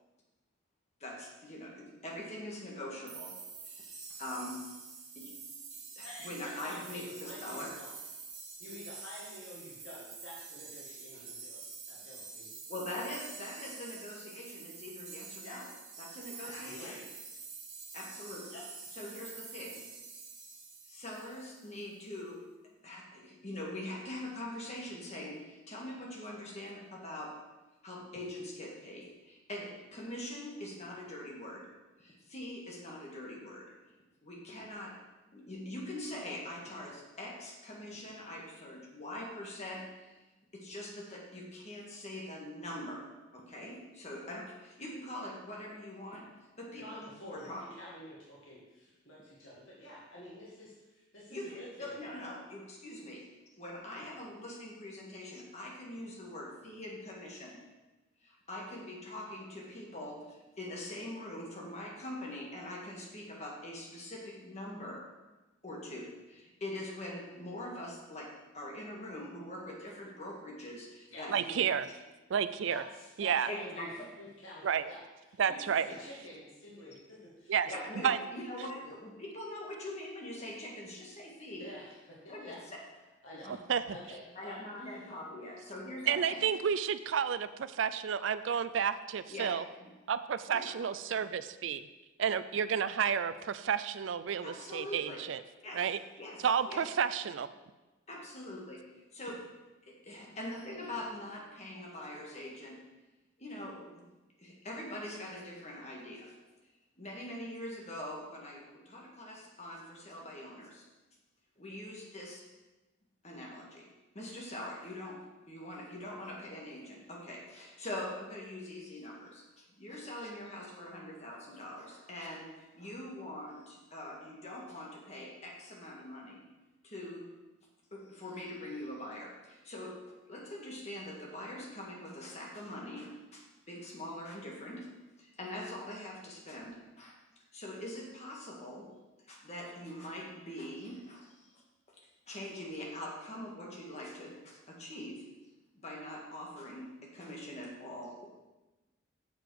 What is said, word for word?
That's, you know, everything is negotiable. Um, when I make the dollar. You either hire me or you don't. That's the negotiation ability. Well, that is that is the negotiation. It's either yes or no. That's a negotiation. Absolutely. So here's the thing. Sellers need to, you know, we have to have a conversation saying, tell me what you understand about how agents get paid. And commission is not a dirty word. Fee is not a dirty word. We cannot, you, you can say, I charge X commission, I charge Y percent. It's just that the, you can't say the number, okay? So I don't, you can call it whatever you want, but people can afford it. We were talking amongst each other, but yeah, I mean, this is, this is you, no, no, no, excuse me. When I have a listening presentation, I can use the word fee and commission. I can be talking to people in the same room from my company, and I can speak about a specific number or two. It is when more of us like are in a room who work with different brokerages. Yeah. Like here, like here, yeah, right. That's right. Yes, but you know what? People know what you mean when you say chickens. Just say fee. Yeah. That's it. I know. I have not had coffee yet. So here's and I think we should call it a professional. I'm going back to Phil. Yeah. A professional service fee, and a, you're going to hire a professional real estate Absolutely. agent, yes. right? Yes. It's all yes. professional. Absolutely. So, and the thing about not paying a buyer's agent, you know, everybody's got a different idea. Many, many years ago, when I taught a class on for sale by owners, we used this analogy. Mister Seller, you don't you want to, you don't want to pay an agent. Okay, so I'm going to use easy numbers. You're selling your house for one hundred thousand dollars, and you want uh, you don't want to pay X amount of money to for me to bring you a buyer. So let's understand that the buyer's coming with a sack of money, big, small, or indifferent, and that's all they have to spend. So is it possible that you might be changing the outcome of what you'd like to achieve by not offering a commission at all?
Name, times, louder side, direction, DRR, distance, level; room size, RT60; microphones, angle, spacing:
voice 1, 1.0-3.4 3.6-4.7 5.1-5.4 6.0-7.7 11.1-11.3 12.7-15.7 16.0-17.0 17.9-18.6 18.9-19.8 20.8-22.4 22.8-27.4 27.8-31.7 32.0-33.7 34.2-35.0 35.3-40.2 40.5-46.3 46.6-47.7 51.3-53.2 53.6-57.6 58.2-65.1 65.6-71.9 73.5-74.1 75.9-76.0 77.7-81.7 82.3-82.5 83.4-83.6 84.3-86.3 89.3-89.9 90.5-90.7 91.1-91.2 94.4-95.3 95.6-95.9 96.2-96.9 98.1-99.4 99.9-102.8 103.4-104.0 104.4-106.4 107.0-110.9 111.6-112.4 113.2-113.9 114.1-126.4 126.8-127.3 127.9-134.9 135.2-137.1 137.5-138.9 139.3-141.6 142.3-145.3 145.7-148.2, left 1 dB, 35° left, -2 dB, 1.7 m, -43 dB
sound 1, 3.1-21.8, right 4 dB, 35° right, 1.6 m, -47 dB
voice 2, 6.0-7.9 8.6-11.6 11.9-12.5 15.4-15.6 16.4-17.0 18.5-18.6 46.8-51.9 71.1-71.2 72.7-73.9 74.2-77.8 81.6-82.0 82.4-82.6 83.2-83.6 83.9-84.9 86.0-86.2, left 1 dB, 80° left, -6 dB, 2.0 m, -49 dB
voice 3, 71.3-71.9 72.3-72.8 73.2-73.5 74.6-74.9 75.4-75.9 77.5-77.7 78.0-78.2 83.7-83.8 86.1-89.6 90.1-91.9 92.2-95.4 95.7-96.0 96.4-97.5, right 7 dB, 70° right, 13 dB, 0.4 m, -31 dB
7.8 x 6.9 x 4.8 m, 1.1 s
head